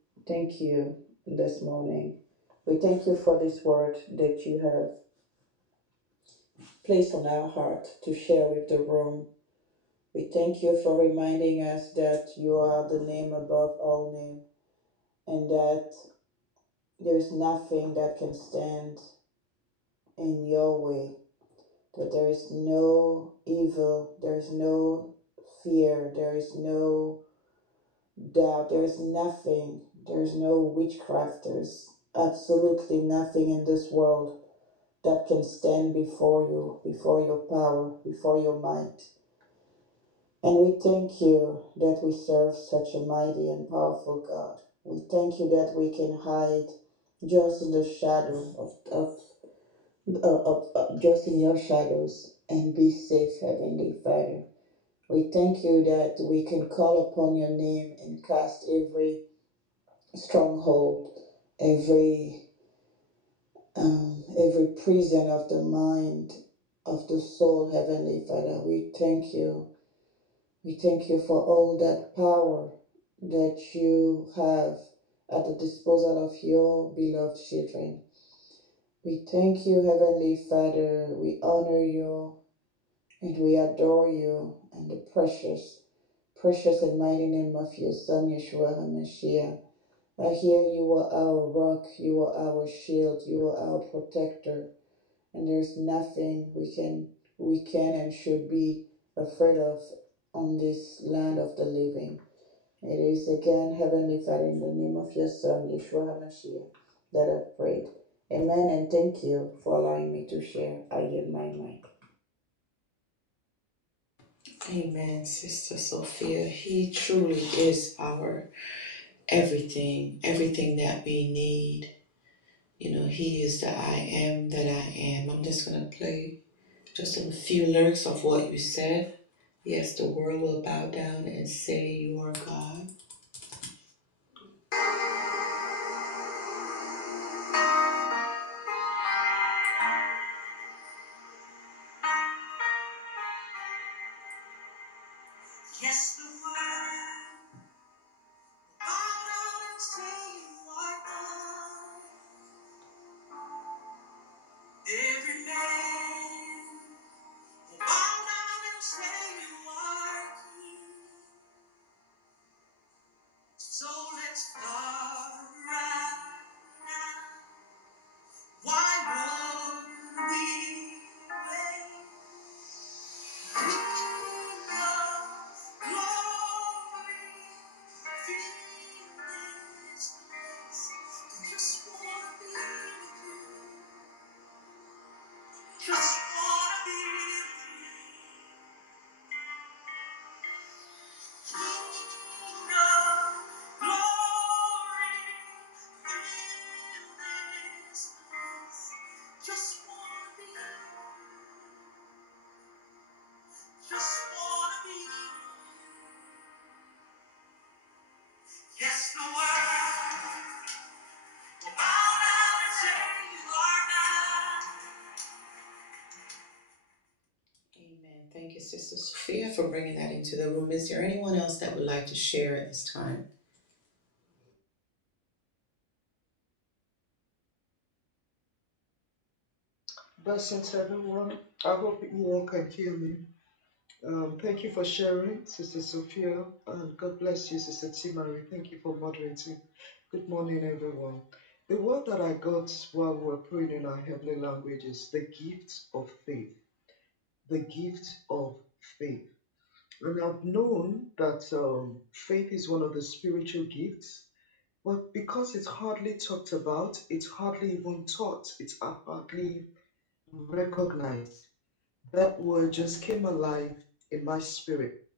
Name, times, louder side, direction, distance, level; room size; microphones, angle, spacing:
voice 1, 0.3-1.0 1.3-2.1 2.7-4.9 6.6-9.2 10.1-14.4 15.3-16.0 17.0-19.1 20.2-21.1 22.0-25.1 25.6-27.1 28.2-29.8 30.1-31.9 32.1-34.4 35.0-38.9 40.4-44.5 44.8-46.7 47.2-49.1 50.1-54.4 55.1-59.2 60.1-61.2 61.6-62.4 63.7-66.4 66.8-69.6 70.6-72.7 73.2-74.8 75.3-78.0 79.0-82.3 83.2-85.7 86.4-89.6 90.2-94.6 95.3-97.0 97.4-98.8 99.2-99.9 100.3-102.2 102.8-106.6 107.1-107.9 108.3-111.7, left 1 dB, 40° right, 0.6 m, -26 dB
voice 2, 114.6-121.8 122.8-126.3 126.9-129.1 129.6-132.8 134.4-147.6 148.8-161.2 163.6-168.2 168.5-202.8 203.1-207.4 208.5-216.5 217.8-223.2, left 3 dB, 40° left, 0.9 m, -32 dB
voice 3, 230.2-233.2 234.0-246.4 247.5-248.5 248.8-249.2 250.0-254.2 254.8-259.6 260.3-261.5 262.1-263.7 264.1-264.9, left 3 dB, 70° left, 0.9 m, -32 dB
2.6 x 2.3 x 2.7 m
omnidirectional pair, 1.4 m